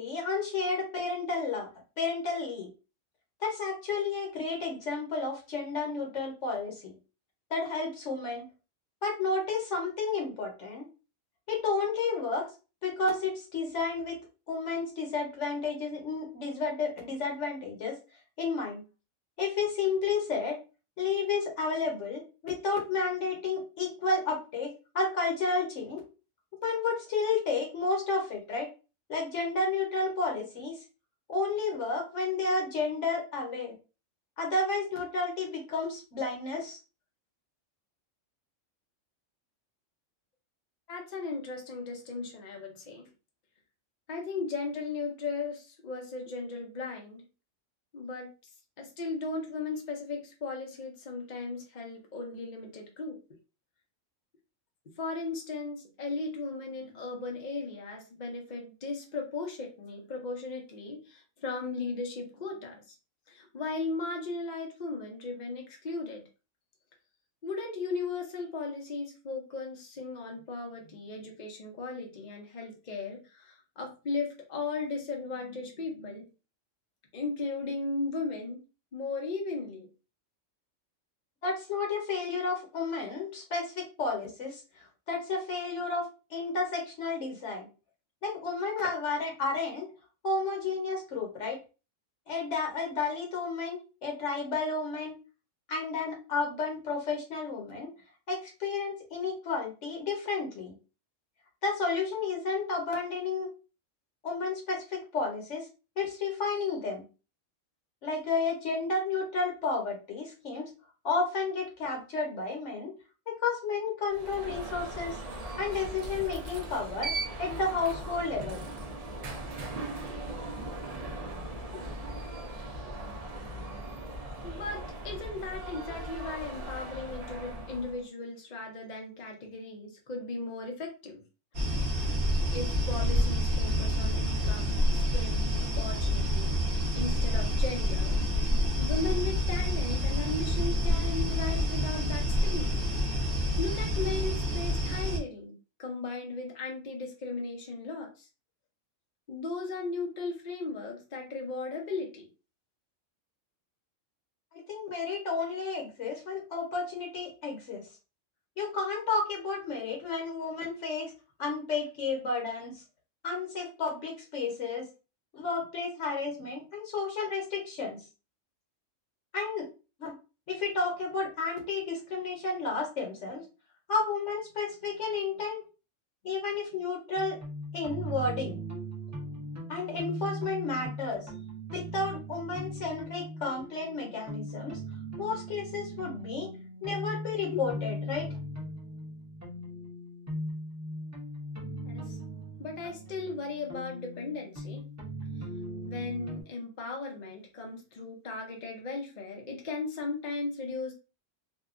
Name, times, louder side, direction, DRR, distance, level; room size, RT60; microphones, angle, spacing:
voice 1, 0.0-1.7 2.0-2.7 3.4-6.9 7.5-8.4 9.0-10.9 11.5-12.5 12.8-14.2 14.5-17.9 18.4-18.8 19.4-20.6 21.0-26.0 26.6-28.7 29.1-30.8 31.3-33.7 34.4-36.8 81.4-86.0 86.3-87.7 88.2-89.9 90.2-91.6 92.3-95.1 95.7-97.9 98.3-100.7 101.6-103.5 104.2-105.7 106.0-107.0 108.0-110.7 111.0-112.9 113.3-115.2 115.6-117.1 117.4-118.6 154.5-157.8 158.6-161.1 161.4-162.7 163.2-164.8 165.3-168.0 169.3-169.7 170.0-170.1 170.5-173.4 173.9-175.6 176.2-177.4 177.7-178.6 179.7-181.3 181.7-184.8 185.2-186.5 186.8-188.3, left 4 dB, 70° left, 1 dB, 1.2 m, -31 dB
voice 2, 40.9-43.1 44.1-47.3 47.9-48.3 48.8-53.2 55.0-62.9 63.3-66.3 67.4-76.2 77.1-78.6 78.9-79.9 124.4-131.2 132.4-136.5 136.9-138.2 138.8-142.8 143.6-148.3 149.3-152.3 191.9-192.2 192.6-194.8 195.8-200.9, left 3 dB, 45° left, 1 dB, 0.6 m, -36 dB
Alarm, 114.1-128.0, right 2 dB, 80° right, 0.3 m, -39 dB
sound 1, 131.5-145.2, left 1 dB, 55° right, 0.8 m, -28 dB
sound 2, 177.2-196.4, equal, 15° right, 0.6 m, -39 dB
2.7 x 2.3 x 2.4 m, 0.31 s
omnidirectional pair, 1.3 m